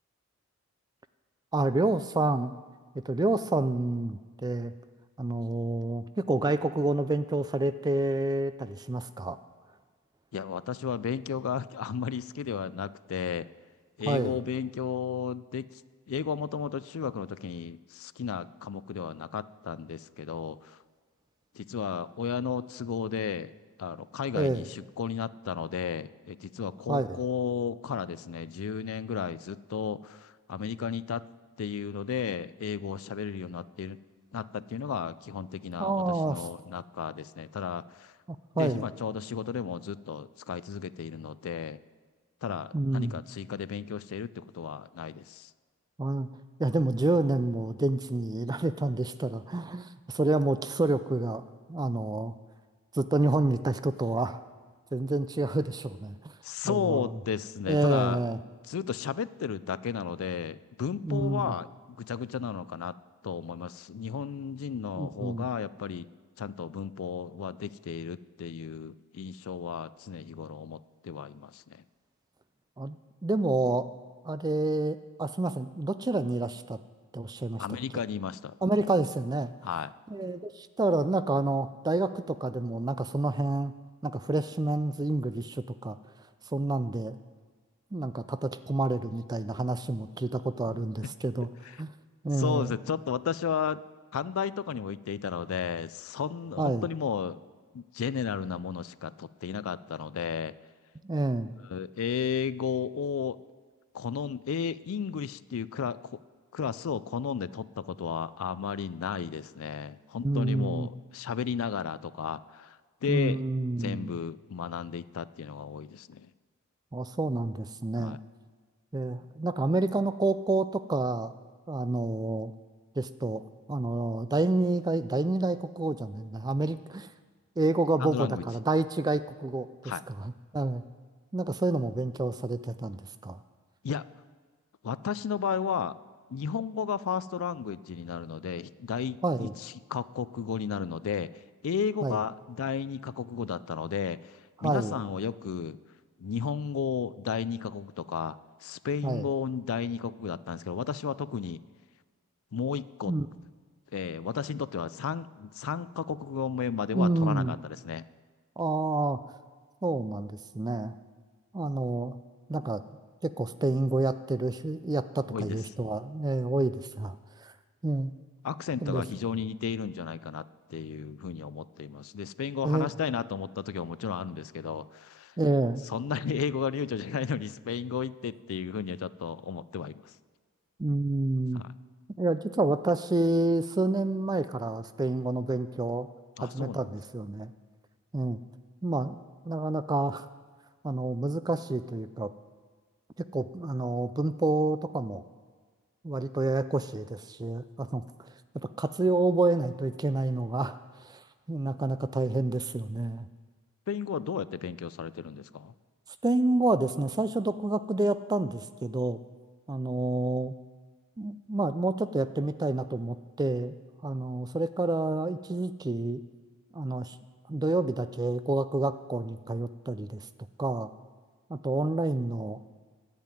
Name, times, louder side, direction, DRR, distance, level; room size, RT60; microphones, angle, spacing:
voice 1, 1.5-2.5 2.9-4.7 5.2-9.4 14.1-14.3 24.3-24.6 26.9-27.2 35.8-36.4 38.3-38.8 42.7-43.1 46.0-46.3 46.6-51.4 51.7-52.3 52.9-54.4 54.9-56.3 56.6-57.1 57.7-58.4 61.0-61.5 65.0-65.4 72.8-73.0 73.2-73.9 74.2-76.8 77.1-77.6 78.6-79.5 80.1-83.7 84.0-86.0 86.5-87.2 87.9-91.5 91.8-91.9 92.2-92.7 96.6-96.8 101.0-101.6 110.2-110.9 113.1-114.1 116.9-118.2 118.9-121.3 121.7-122.5 123.0-123.4 123.7-127.1 127.6-129.7 130.1-130.8 131.3-133.4 139.2-139.5 142.0-142.2 144.6-145.0 149.0-149.2 153.1-153.3 156.9-157.5 158.6-159.2 159.8-160.9 161.5-162.2 162.5-162.8 163.2-167.5 167.8-168.1 168.8-169.0 172.6-172.9 175.4-175.8 180.8-181.6 182.2-186.1 186.4-187.5 188.1-188.4 188.8-189.2 189.4-190.3 190.8-192.3 193.2-195.2 196.0-198.3 198.5-203.3 206.2-209.2 209.7-210.5 211.2-213.7 214.0-216.2 216.7-217.2 217.5-220.3 220.6-220.9 221.5-222.6, right 2 dB, 20° right, 13 dB, 0.3 m, -29 dB
voice 2, 10.3-13.5 14.0-15.8 16.1-20.8 21.5-23.5 23.8-31.3 31.6-34.0 34.3-38.1 38.5-41.8 42.4-45.5 56.4-58.2 58.7-61.7 62.0-62.9 63.2-66.1 66.4-71.8 77.6-78.6 79.6-79.9 90.7-90.8 91.0-91.1 92.4-93.8 94.1-97.4 97.7-100.6 101.7-103.4 103.9-106.2 106.5-113.4 113.8-116.3 118.0-118.2 128.0-128.4 129.8-130.0 133.8-134.0 134.8-136.0 136.3-145.8 146.2-151.6 152.5-153.1 153.9-158.0 165.3-165.6 168.4-170.4 170.7-175.4 175.9-180.1 181.5-181.6 186.4-186.9 203.9-205.7, left 7 dB, 75° left, 18 dB, 0.4 m, -33 dB
10.5 x 7.6 x 9.0 m, 1.5 s
head